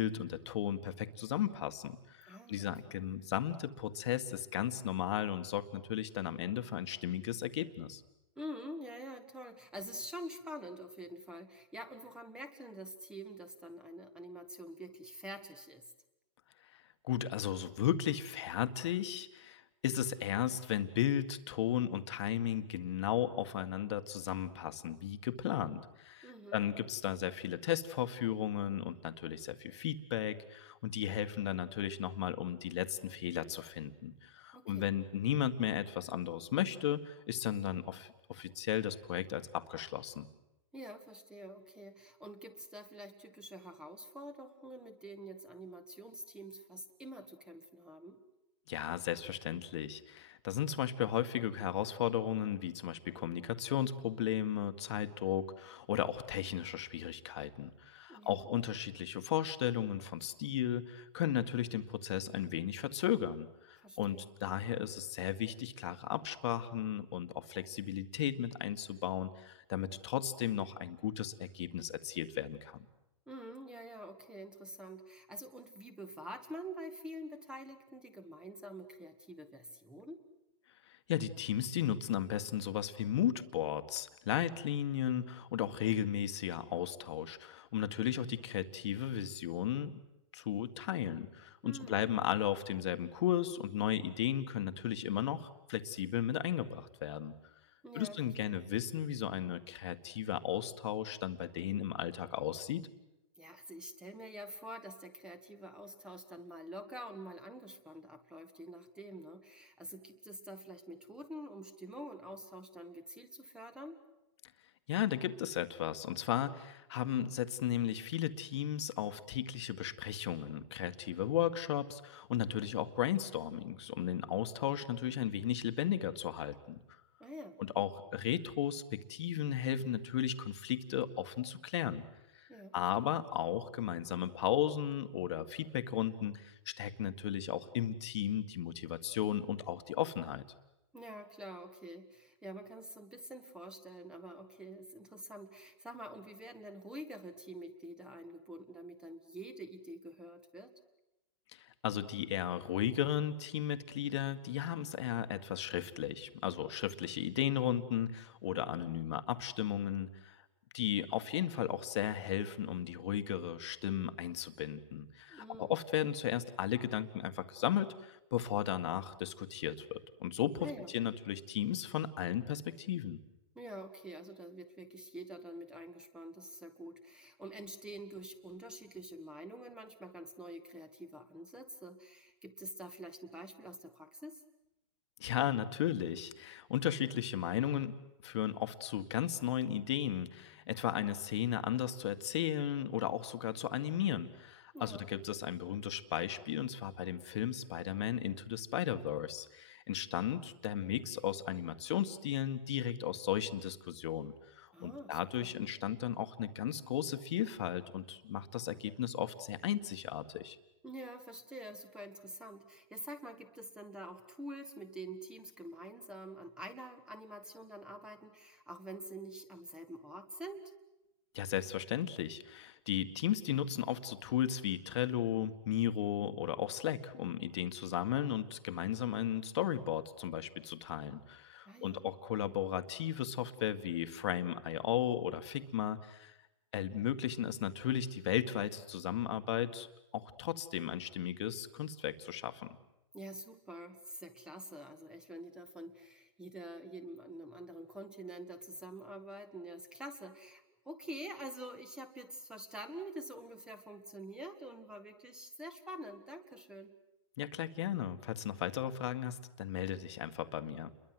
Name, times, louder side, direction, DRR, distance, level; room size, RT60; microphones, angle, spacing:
voice 1, 0.0-8.0 16.7-40.3 48.7-72.9 80.9-89.9 90.3-97.3 97.9-102.8 114.9-126.8 127.6-132.0 132.3-140.4 151.5-160.4 160.7-173.2 185.2-210.6 221.3-236.3 236.7-239.9 240.1-242.8 257.4-260.9, left 11 dB, 60° left, 9 dB, 1.9 m, -35 dB
voice 2, 2.3-3.0 8.4-15.8 26.2-26.6 34.5-34.9 40.7-48.2 58.1-58.5 63.8-64.3 73.3-80.2 91.6-92.1 97.8-98.2 98.5-98.6 103.4-114.0 127.2-127.6 132.5-133.1 140.9-150.8 165.3-165.8 170.6-170.9 173.6-184.4 194.7-195.1 204.7-205.5 210.8-220.7 231.7-232.0 243.1-256.9, right 1 dB, 5° right, 8 dB, 1.9 m, -47 dB
29.5 x 22.5 x 8.0 m, 0.92 s
hypercardioid pair, 145°, 16 cm